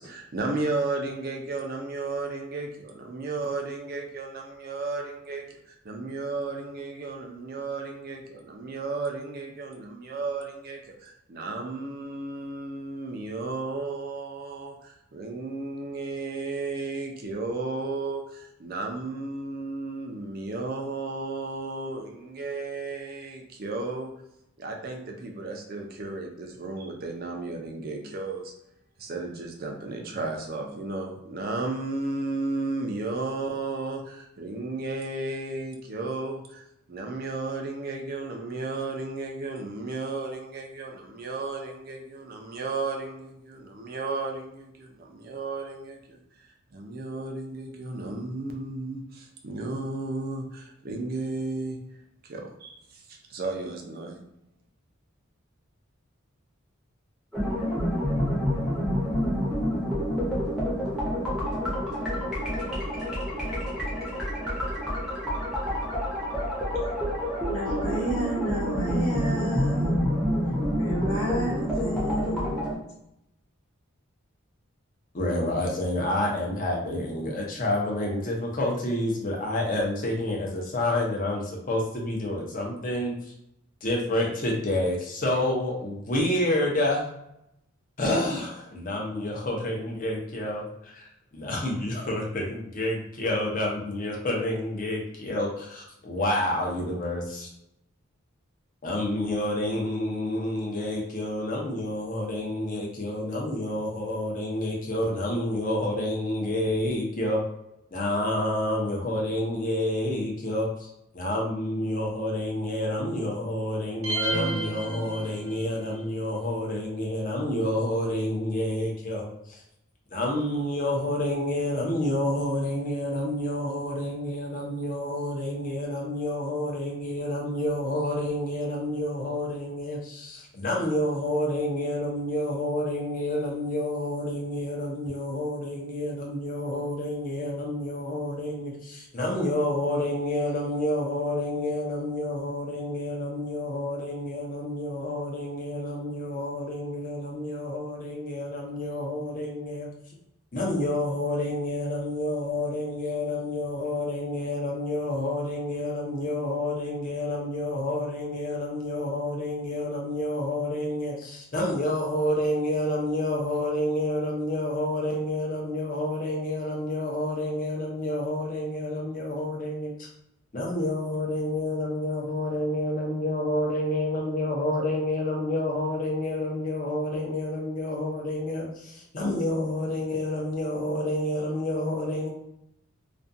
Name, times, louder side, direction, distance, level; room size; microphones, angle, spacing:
voice 1, 0.0-24.1 24.6-28.5 29.0-36.6 36.9-46.2 46.7-51.8 52.3-53.0 53.3-54.2, right 3 dB, 45° right, 0.4 m, -34 dB
sound 1, 57.3-72.7, equal, 5° right, 0.6 m, -28 dB
voice 2, 67.5-70.0 70.8-72.7, equal, 80° left, 0.9 m, -31 dB
voice 3, 75.1-83.3 83.8-87.1 88.0-97.5 98.8-107.4 107.9-119.6 120.1-149.9 150.5-170.1 170.5-182.3, left 1 dB, 40° left, 0.6 m, -29 dB
sound 2, 114.0-115.9, right 2 dB, 85° right, 0.8 m, -31 dB
2.5 x 2.2 x 2.5 m
head